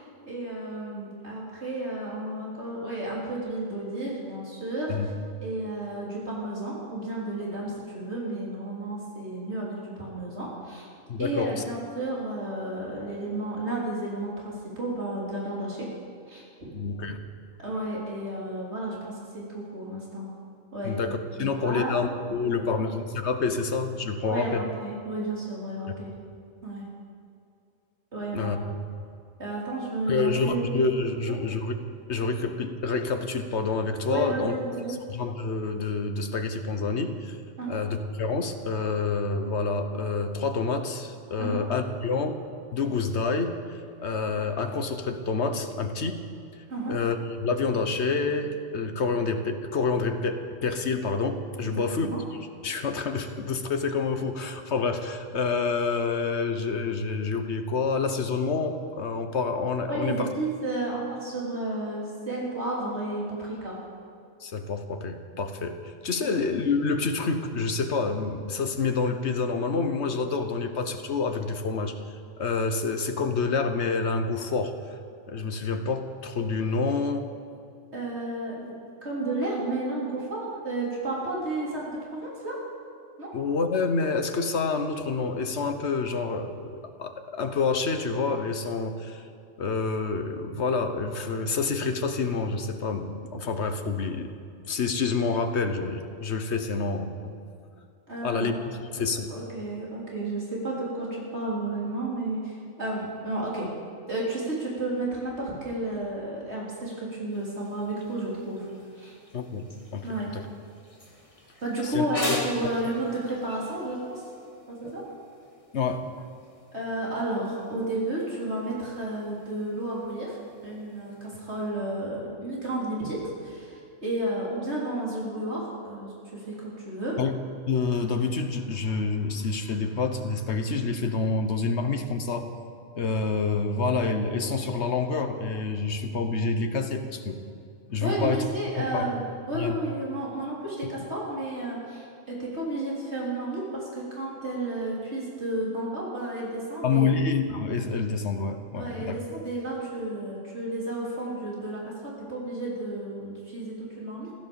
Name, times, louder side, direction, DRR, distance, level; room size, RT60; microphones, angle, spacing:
voice 1, 0.0-5.1 5.4-10.9 11.2-15.9 16.3-16.4 17.6-20.3 20.7-21.0 21.4-22.0 22.6-22.8 24.2-26.1 26.6-26.9 28.1-28.5 29.4-30.8 31.3-31.4 34.1-35.0 37.6-37.8 41.4-41.6 46.7-47.0 51.6-52.2 59.9-63.8 66.2-66.3 77.9-78.8 79.0-82.6 83.2-83.3 98.1-98.5 98.9-103.7 104.1-108.7 109.0-109.2 110.0-110.3 111.6-114.2 114.7-115.1 116.7-127.2 138.0-139.2 139.5-147.2 148.7-154.3, right 1 dB, 60° right, -5 dB, 3.9 m, -32 dB
voice 2, 11.1-11.6 16.7-17.2 20.8-24.6 28.3-28.6 30.1-31.8 32.1-34.5 34.9-37.4 37.7-42.4 42.7-46.2 46.9-52.1 52.4-60.3 64.4-72.0 72.4-74.7 75.3-77.3 83.3-89.2 89.6-94.3 94.7-97.3 98.2-99.3 109.3-110.1 110.3-110.4 111.8-112.4 115.7-116.0 127.2-127.3 127.7-132.5 132.9-137.4 137.9-138.4 138.9-139.1 139.5-139.8 146.8-149.2, left 4 dB, 60° left, 7 dB, 1.4 m, -28 dB
grandma cooking, 107.3-121.7, left 1 dB, 25° left, 2.0 m, -42 dB
15.5 x 13.0 x 7.1 m, 2.5 s
omnidirectional pair, 1.3 m